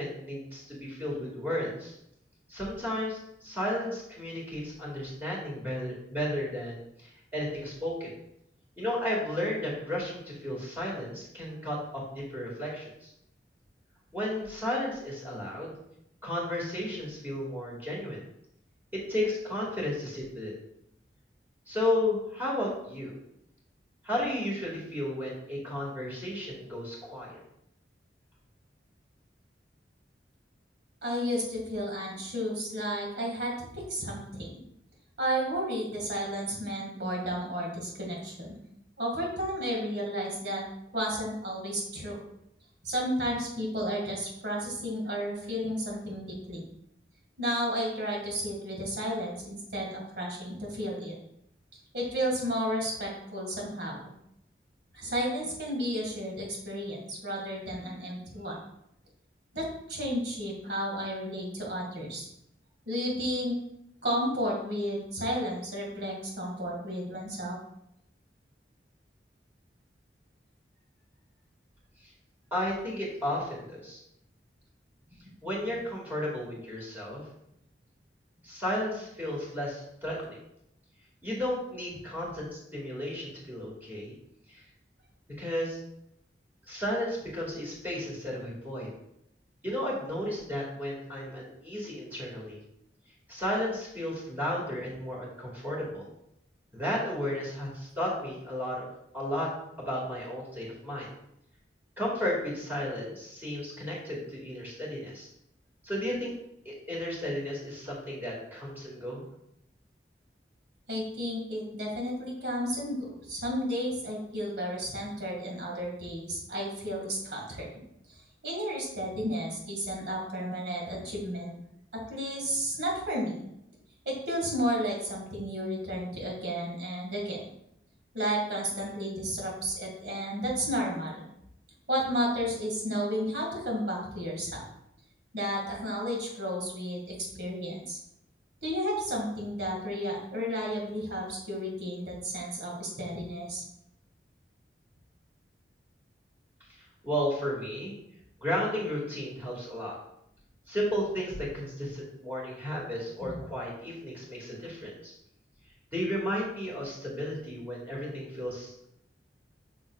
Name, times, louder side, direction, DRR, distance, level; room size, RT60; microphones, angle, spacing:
voice 1, 0.0-2.0 2.5-8.1 8.8-13.1 14.1-15.7 16.2-18.2 18.9-20.5 21.7-23.1 24.0-27.4 72.5-74.0 75.4-77.2 78.4-80.4 81.2-84.1 84.5-84.6 85.4-85.8 86.7-88.9 89.6-92.6 93.3-96.0 96.7-98.9 99.1-99.5 99.8-101.1 102.0-105.3 105.8-106.3 106.7-109.3 146.7-147.9 148.4-150.0 150.7-155.1 155.9-158.7, left 1 dB, 10° right, -4 dB, 2.1 m, -33 dB
voice 2, 31.0-34.6 35.2-38.6 39.0-40.6 40.9-42.2 42.8-46.6 47.4-51.1 51.7-54.0 54.9-58.6 59.5-62.3 62.9-63.6 64.0-67.6 75.3-75.4 110.9-113.0 113.3-117.7 118.1-121.5 121.9-123.4 124.1-127.4 128.1-131.2 131.9-134.6 135.3-138.0 138.6-143.6 153.2-153.4, equal, 65° right, -1 dB, 2.1 m, -32 dB
7.3 x 6.1 x 2.4 m, 0.78 s
head